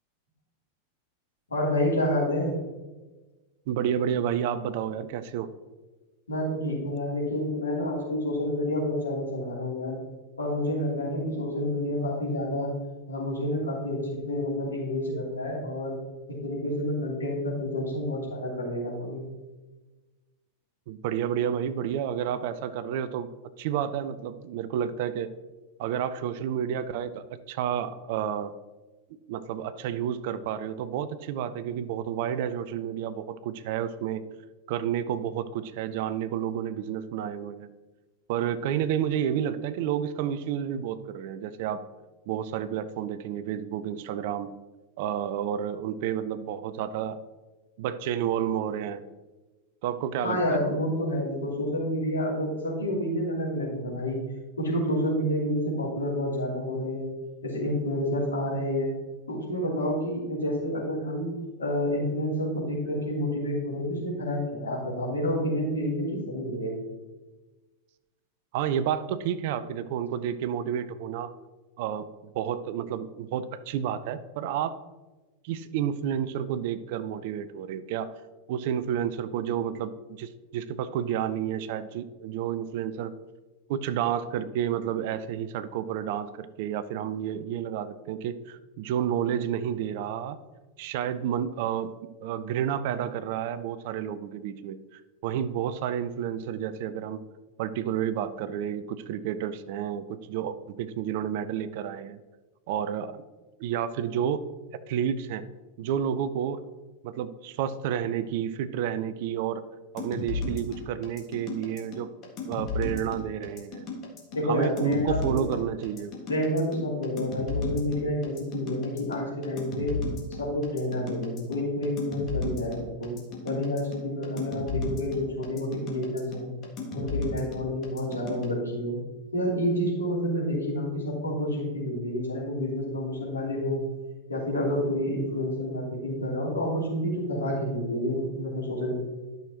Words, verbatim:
और भाई क्या हाल है। बढ़िया बढ़िया भाई, आप बताओ यार, कैसे हो? मैं तो ठीक हूँ यार, लेकिन मैं ना आजकल सोशल मीडिया बहुत ज़्यादा चला रहा हूँ यार। और मुझे लग रहा है ना कि सोशल मीडिया काफ़ी ज़्यादा अ, मुझे ना काफ़ी अच्छे से मतलब इंगेज रखता है। और एक तरीके से मैं कंटेंट का कंजम्पशन बहुत ज़्यादा करने लगा हूँ। बढ़िया बढ़िया भाई, बढ़िया। अगर आप ऐसा कर रहे हो तो अच्छी बात है। मतलब मेरे को लगता है कि अगर आप सोशल मीडिया का एक अच्छा अ, मतलब अच्छा यूज कर पा रहे हो तो बहुत अच्छी बात है, क्योंकि बहुत वाइड है सोशल मीडिया, बहुत कुछ है उसमें करने को, बहुत कुछ है जानने को। लोगों ने बिजनेस बनाए हुए हैं। पर कहीं ना कहीं मुझे ये भी लगता है कि लोग इसका मिसयूज भी बहुत कर रहे हैं। जैसे आप बहुत सारे प्लेटफॉर्म देखेंगे, फेसबुक, इंस्टाग्राम, और उन पे मतलब बहुत ज्यादा बच्चे इन्वॉल्व हो रहे हैं। तो आपको क्या हाँ लगता यार, है? वो तो है। देखो, सोशल मीडिया अगर सबकी ओपिनियन अलग अलग है ना भाई। कुछ लोग सोशल मीडिया की वजह से पॉपुलर बहुत ज्यादा हो रहे हैं, जैसे इन्फ्लुएंसर्स आ रहे हैं। तो उसमें बताओ कि जैसे अगर हम इन्फ्लुएंसर को देख करके मोटिवेट हो रहे हैं तो इसमें खराब क्या है, आप बताओ। मेरा ओपिनियन तो यही है कि सही है ये। हाँ, ये बात तो ठीक है आपकी। देखो, उनको देख के मोटिवेट होना अ, बहुत मतलब बहुत अच्छी बात है। पर आप किस इन्फ्लुएंसर को देखकर मोटिवेट हो रहे हो? क्या उस इन्फ्लुएंसर को जो मतलब जिस जिसके पास कोई ज्ञान नहीं है शायद, जि, जो इन्फ्लुएंसर कुछ डांस करके मतलब ऐसे ही सड़कों पर डांस करके, या फिर हम ये ये लगा सकते हैं कि जो नॉलेज नहीं दे रहा, शायद मन अ, अ, घृणा पैदा कर रहा है बहुत सारे लोगों के बीच में। वहीं बहुत सारे इन्फ्लुएंसर, जैसे अगर हम पर्टिकुलरली बात कर रहे हैं, कुछ क्रिकेटर्स हैं, कुछ जो ओलंपिक्स में जिन्होंने मेडल लेकर आए हैं, और या फिर जो एथलीट्स हैं, जो लोगों को मतलब स्वस्थ रहने की, फिट रहने की, और अपने देश के लिए कुछ करने के लिए जो अ, प्रेरणा दे रहे हैं, देखो हमें यार, उनको प्रेरणा फॉलो तो करना चाहिए। प्रेरणा तो सब दे रहे हैं भाई। सोशल मीडिया एक ऐसी चीज है ना कि आज के टाइम पे सब लोग प्रेरणा दे रहे हैं, कोई कोई इन्फ्लुएंस कर ही रहा है सबको। तभी आजकल अगर अगर आप देखोगे जो छोटे मोटे क्रिएटर्स हैं उनकी फैन फॉलोइंग बहुत ज्यादा हो रखी है। तो यार ये चीज तो मतलब मैं देख ही रहा हूँ कि सबको अपॉर्चुनिटी मिल रही है, चाहे वो बिजनेस प्रमोशन वाले हो या फिर अगर कोई इन्फ्लुएंसर मार्केटिंग कर रहा हो, तो अपॉर्चुनिटी तो दबा के मिल रही है मतलब सोशल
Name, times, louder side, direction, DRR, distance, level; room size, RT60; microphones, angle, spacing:
voice 1, 1.5-2.6 6.3-10.0 10.4-12.7 13.1-16.0 16.3-19.2 50.2-54.2 54.6-57.1 57.4-58.9 59.3-61.3 61.6-66.7 114.3-115.4 116.3-119.9 120.4-122.7 123.0-123.1 123.4-126.5 126.9-129.0 129.3-133.9 134.3-138.9, left 1 dB, 70° left, -5 dB, 3.0 m, -29 dB
voice 2, 3.7-5.5 20.9-23.3 23.6-25.3 25.8-28.5 29.3-34.2 34.7-37.7 38.3-41.8 42.3-44.5 45.0-47.2 47.8-49.0 49.8-50.6 68.5-71.3 71.8-72.1 72.3-74.7 75.4-78.1 78.5-83.1 83.7-90.4 90.8-91.9 92.2-97.2 97.6-102.2 102.7-103.2 103.6-104.4 104.9-105.5 105.8-106.6 107.0-109.6 109.9-112.1 112.4-113.9 114.5-116.1, right 9 dB, 50° right, 13 dB, 0.5 m, -30 dB
sound 1, 110.0-128.5, left 3 dB, 35° left, 1.7 m, -34 dB
11.5 x 6.4 x 2.9 m, 1.2 s
figure-of-eight pair, 90°, 0 cm